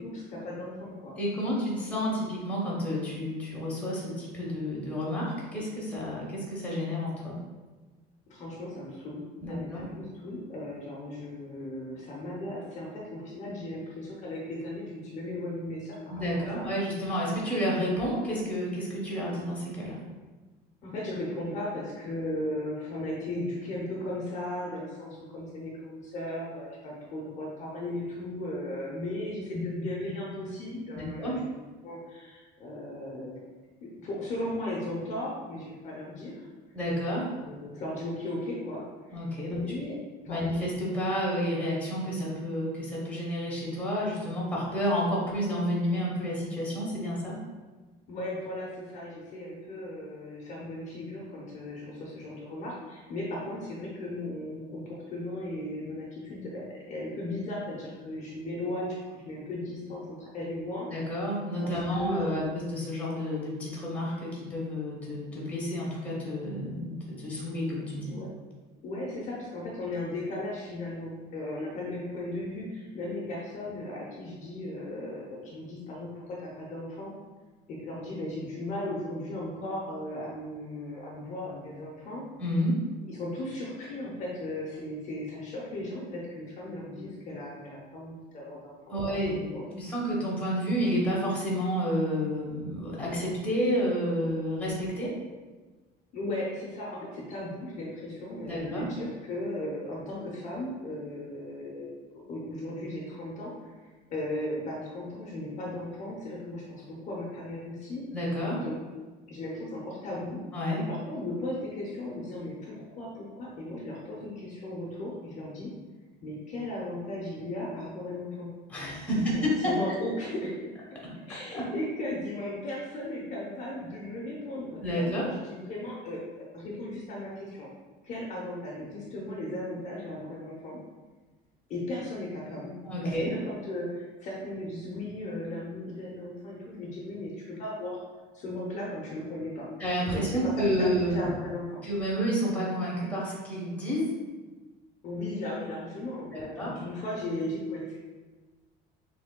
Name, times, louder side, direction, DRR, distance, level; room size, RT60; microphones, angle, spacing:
voice 1, 0.0-1.2 8.3-16.2 16.5-16.7 20.8-31.6 31.8-33.4 33.8-36.5 37.4-39.2 39.5-40.0 40.2-40.4 48.1-60.9 61.6-62.5 68.1-68.3 68.8-77.1 77.7-82.3 83.1-89.0 89.3-89.7 96.1-101.9 102.3-103.5 103.8-108.0 108.6-108.8 109.3-110.4 110.9-115.7 116.2-118.5 119.3-120.7 121.3-127.7 128.0-130.8 131.7-132.7 133.0-138.0 138.3-139.7 140.1-140.5 140.8-141.8 145.0-148.0, left 1 dB, 40° left, -4 dB, 0.8 m, -36 dB
voice 2, 1.2-7.4 9.4-9.8 16.1-20.0 30.9-31.4 36.7-37.3 39.1-39.6 40.3-47.4 60.9-68.2 82.4-82.8 88.9-89.3 89.8-95.1 98.4-98.9 108.1-108.6 110.5-110.8 118.7-119.7 121.5-121.6 124.8-125.3 132.8-133.3 139.8-141.3 141.8-144.1 146.3-146.7, equal, 10° left, -5 dB, 1.1 m, -30 dB
6.0 x 3.4 x 2.2 m, 1.3 s
cardioid pair, 175°, 18 cm